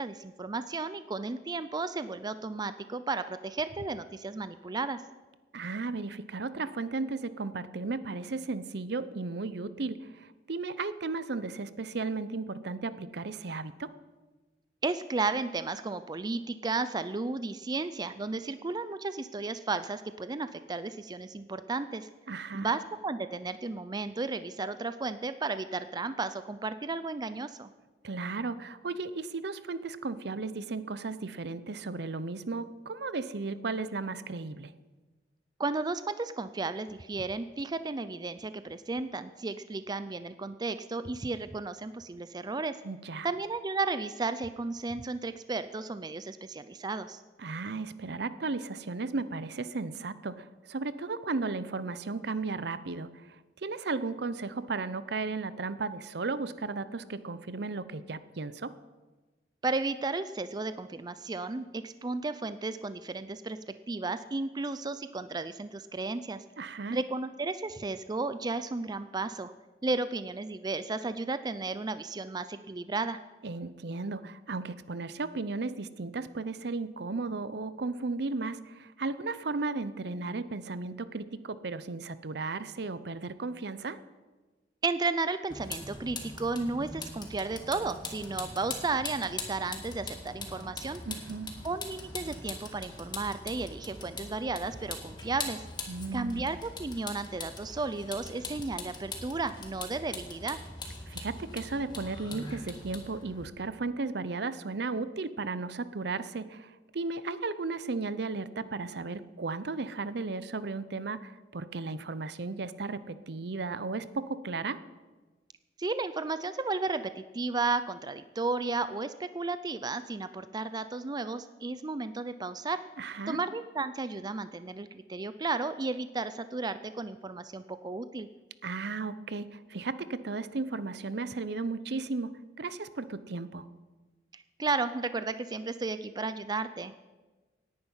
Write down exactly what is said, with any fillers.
la desinformación y con el tiempo se vuelve automático para protegerte de noticias manipuladas. Ah, verificar otra fuente antes de compartir me parece sencillo y muy útil. Dime, ¿hay temas donde sea especialmente importante aplicar ese hábito? Es clave en temas como política, salud y ciencia, donde circulan muchas historias falsas que pueden afectar decisiones importantes. Ajá. Basta con detenerte un momento y revisar otra fuente para evitar trampas o compartir algo engañoso. Claro. Oye, ¿y si dos fuentes confiables dicen cosas diferentes sobre lo mismo, cómo decidir cuál es la más creíble? Cuando dos fuentes confiables difieren, fíjate en la evidencia que presentan, si explican bien el contexto y si reconocen posibles errores. Ya. También ayuda a revisar si hay consenso entre expertos o medios especializados. Ah, esperar actualizaciones me parece sensato, sobre todo cuando la información cambia rápido. ¿Tienes algún consejo para no caer en la trampa de solo buscar datos que confirmen lo que ya pienso? Para evitar el sesgo de confirmación, exponte a fuentes con diferentes perspectivas, incluso si contradicen tus creencias. Ajá. Reconocer ese sesgo ya es un gran paso. Leer opiniones diversas ayuda a tener una visión más equilibrada. Entiendo, aunque exponerse a opiniones distintas puede ser incómodo o confundir más. ¿Alguna forma de entrenar el pensamiento crítico pero sin saturarse o perder confianza? Entrenar el pensamiento crítico no es desconfiar de todo, sino pausar y analizar antes de aceptar información. Ujú. Pon límites de tiempo para informarte y elige fuentes variadas pero confiables. Mm. Cambiar de opinión ante datos sólidos es señal de apertura, no de debilidad. Fíjate que eso de poner límites de tiempo y buscar fuentes variadas suena útil para no saturarse. Dime, ¿hay alguna señal de alerta para saber cuándo dejar de leer sobre un tema porque la información ya está repetida o es poco clara? Si la información se vuelve repetitiva, contradictoria o especulativa sin aportar datos nuevos, es momento de pausar. Ajá. Tomar distancia ayuda a mantener el criterio claro y evitar saturarte con información poco útil. Ah, ok. Fíjate que toda esta información me ha servido muchísimo. Gracias por tu tiempo. Claro, recuerda que siempre estoy aquí para ayudarte.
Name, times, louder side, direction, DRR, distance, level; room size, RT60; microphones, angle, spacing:
voice 1, 0.0-5.0 14.8-22.1 22.5-27.7 35.6-42.8 43.2-47.2 59.6-63.6 63.9-66.4 66.9-69.5 69.8-73.2 84.8-91.0 91.6-95.6 96.1-100.6 115.8-122.8 123.3-128.3 134.3-137.0, right 3 dB, 25° right, 13 dB, 0.4 m, -33 dB
voice 2, 5.5-13.9 22.3-22.7 28.0-34.7 42.8-43.3 47.4-58.7 66.6-67.0 73.4-84.0 91.1-91.6 95.9-96.4 101.1-114.8 123.0-123.4 128.6-133.7, right 3 dB, 65° right, 15 dB, 0.7 m, -35 dB
Vehicle, 85.5-103.5, left 3 dB, 25° left, 1.9 m, -42 dB
17.5 x 10.5 x 5.6 m, 1.2 s
head